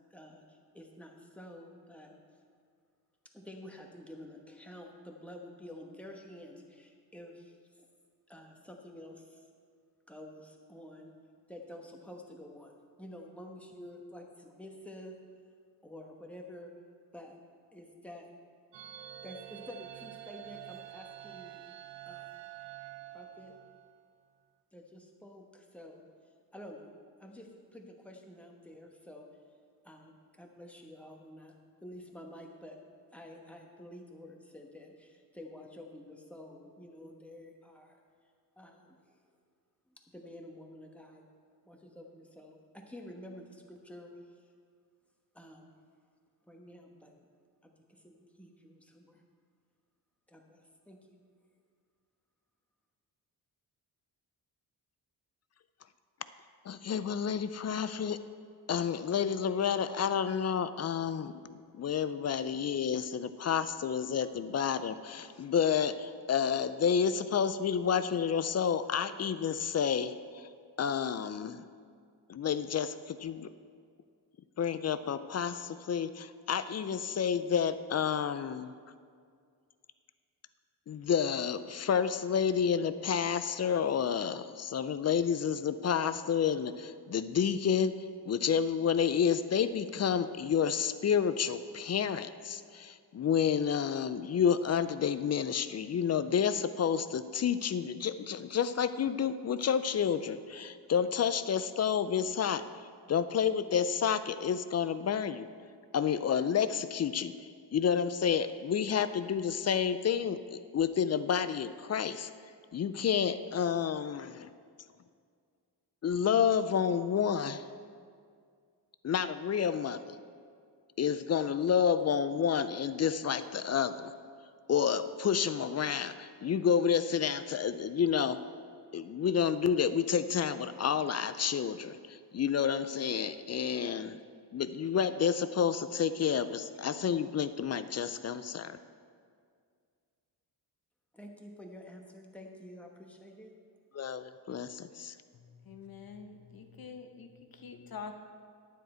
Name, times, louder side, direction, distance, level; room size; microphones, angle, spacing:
voice 1, 0.1-2.1 3.3-7.9 8.3-9.4 10.1-11.1 11.5-12.7 13.0-15.2 15.8-16.7 17.1-17.4 17.7-18.3 19.2-21.6 22.1-22.3 23.1-23.5 24.7-26.0 26.5-26.9 27.2-29.3 29.8-31.5 31.8-32.8 33.1-38.0 38.6-39.2 39.9-41.2 41.6-44.1 44.4-44.5 45.3-45.7 46.5-47.1 47.6-49.2 50.3-51.2 141.1-143.5, left 1 dB, 5° left, 1.1 m, -49 dB
sound 1, 18.7-24.1, right 13 dB, 85° right, 0.6 m, -47 dB
voice 2, 56.7-58.2 58.7-70.5 70.8-71.6 72.3-73.5 74.6-78.7 80.9-87.9 88.3-102.6 103.1-105.5 105.9-107.3 107.7-112.3 112.7-114.5 116.0-117.6 119.0-120.1 121.0-124.1 124.7-128.4 128.9-134.2 134.5-138.8 143.9-145.1, left 7 dB, 40° left, 0.4 m, -30 dB
voice 3, 145.3-148.1, left 6 dB, 55° left, 0.9 m, -46 dB
10.0 x 9.2 x 4.4 m
cardioid pair, 105°, 42 cm